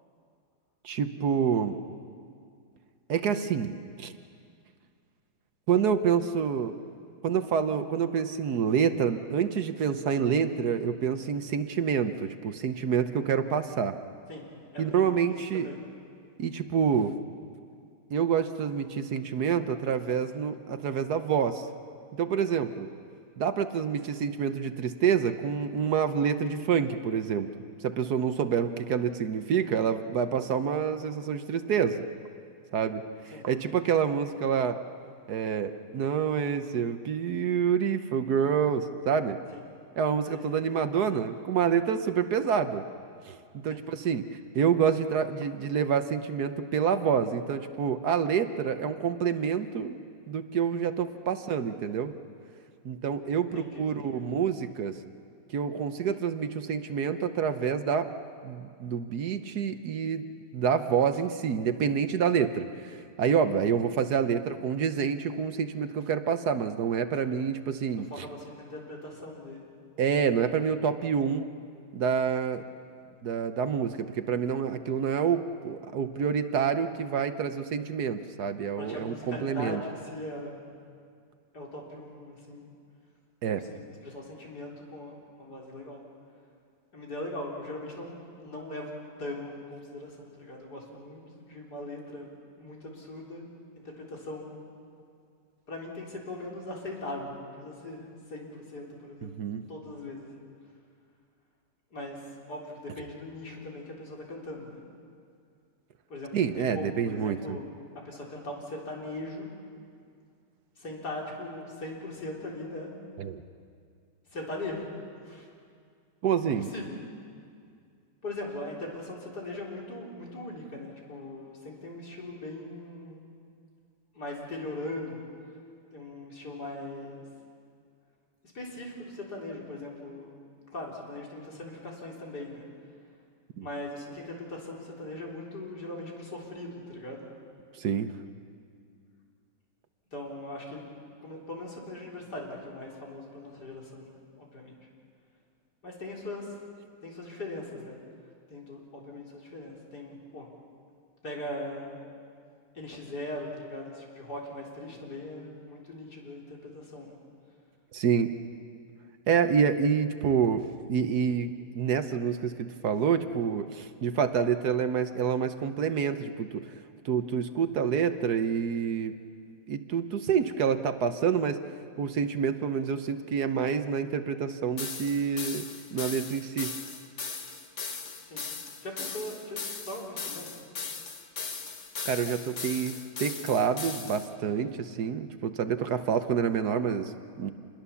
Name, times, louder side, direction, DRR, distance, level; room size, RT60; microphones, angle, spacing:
voice 1, 0.8-1.8 3.1-3.7 4.0-4.1 5.7-6.7 7.2-14.0 14.8-15.7 16.4-17.1 18.1-21.7 22.1-22.9 23.4-27.5 27.8-32.0 32.7-33.0 33.4-34.8 35.3-39.4 40.0-42.8 43.3-43.4 43.6-44.3 44.5-50.0 50.3-52.1 52.8-54.9 55.5-58.1 58.4-60.2 60.5-68.3 70.0-71.5 71.9-72.6 73.2-79.8 83.4-83.6 99.2-99.6 106.3-107.6 113.2-113.4 116.2-116.7 133.6-133.7 137.8-138.1 157.9-158.3 159.3-162.5 162.8-166.6 167.0-169.1 169.7-171.6 172.0-175.6 175.9-176.7 182.0-187.5, right 7 dB, 65° right, 9 dB, 1.4 m, -27 dB
voice 2, 14.7-15.8 33.3-33.4 39.5-39.6 40.3-40.6 43.7-43.8 53.5-54.2 68.1-69.6 78.8-80.6 81.5-82.7 83.5-86.0 86.9-88.9 89.2-92.3 92.6-93.5 93.8-94.6 95.7-99.3 99.7-100.2 101.9-104.8 106.1-107.7 108.0-109.5 110.8-112.9 114.3-114.9 115.2-115.5 116.4-117.1 118.2-123.3 124.1-125.3 125.9-127.2 128.5-130.4 130.7-132.6 133.6-137.3 140.1-140.9 141.2-144.7 145.8-146.5 147.0-148.0 148.5-150.6 151.2-152.0 152.7-157.2 178.2-178.5 178.8-180.5, left 1 dB, 65° left, -2 dB, 4.5 m, -40 dB
sound 1, 174.8-184.3, left 5 dB, 45° left, 1.5 m, -38 dB
28.0 x 21.0 x 7.1 m, 2.3 s
omnidirectional pair, 1.9 m